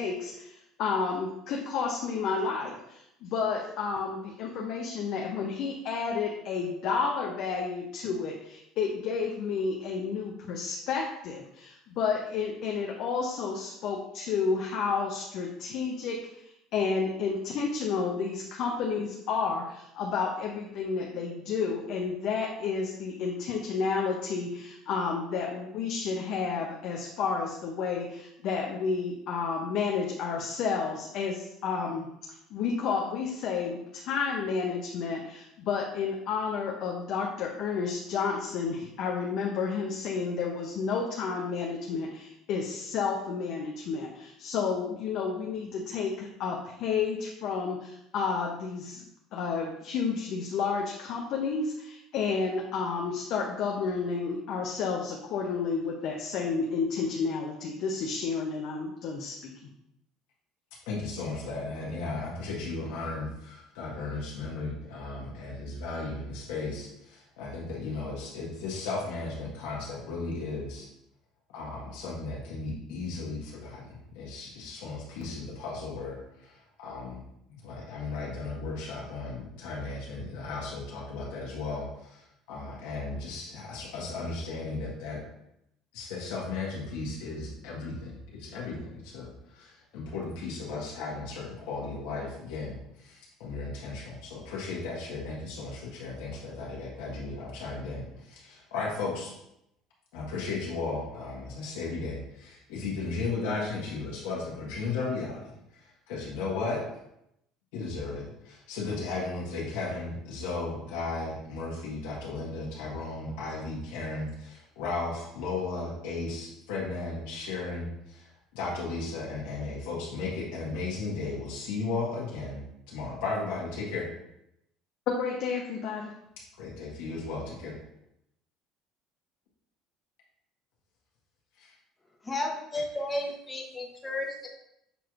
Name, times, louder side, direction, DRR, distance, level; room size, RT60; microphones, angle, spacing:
voice 1, 0.0-16.2 16.7-32.1 32.5-49.0 49.3-59.7 125.1-126.1, left 5 dB, 65° left, 0 dB, 0.6 m, -31 dB
voice 2, 60.9-70.9 71.5-77.2 77.5-85.2 85.9-99.3 100.1-106.9 107.7-124.1 126.6-127.8 131.6-131.7, left 3 dB, 85° left, -3 dB, 1.4 m, -35 dB
voice 3, 132.3-134.5, left 1 dB, 15° left, -1 dB, 0.8 m, -33 dB
6.8 x 3.0 x 2.5 m, 0.80 s
supercardioid pair, 105°, 0 cm